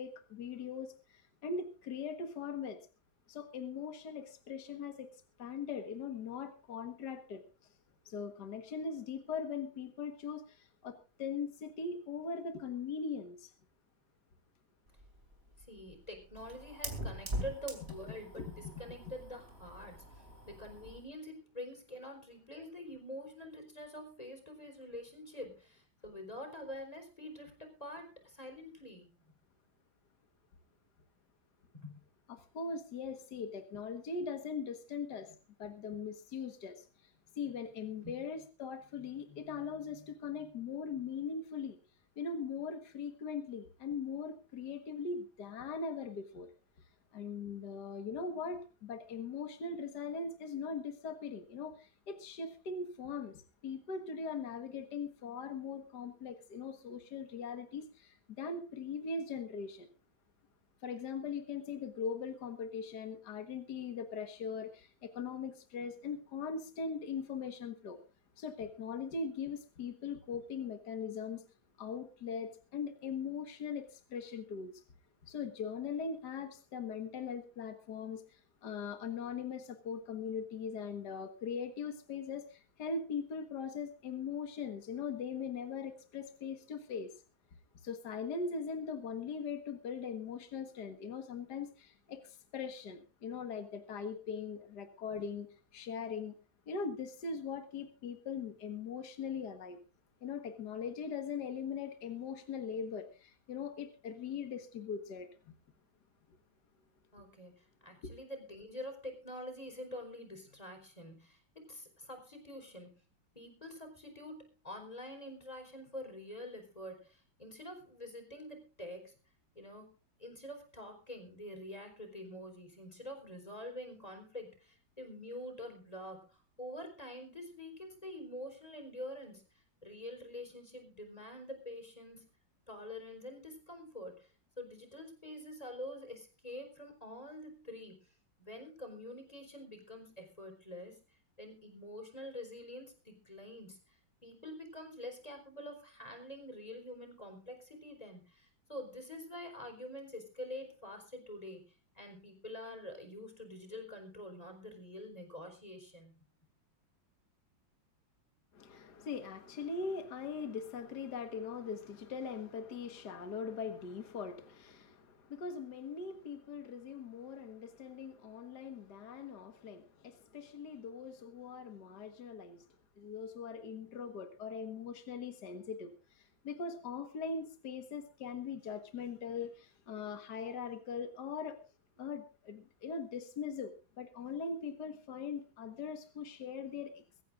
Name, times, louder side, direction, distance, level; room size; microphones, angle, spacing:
voice 1, 0.0-2.8 3.3-5.1 5.4-7.4 8.1-13.5 18.0-18.7 19.0-19.1 32.3-37.1 37.4-41.8 42.2-46.5 47.1-59.9 60.8-68.0 68.4-71.4 71.8-74.8 75.2-87.1 87.8-96.3 96.7-99.8 100.2-105.3 108.0-108.1 158.5-172.6 173.0-181.6 182.0-187.0, left 5 dB, 60° left, 2.0 m, -41 dB
Fire, 14.9-21.1, equal, 30° right, 3.5 m, -43 dB
voice 2, 15.7-18.5 18.8-29.1 31.7-32.0 38.0-38.2 107.1-112.9 113.3-119.1 119.5-119.9 120.2-129.4 129.8-132.3 132.7-134.3 134.6-138.0 138.4-141.0 141.4-144.0 144.2-151.6 151.9-156.1, left 1 dB, 20° left, 4.3 m, -46 dB
23.0 x 15.0 x 2.5 m
omnidirectional pair, 2.1 m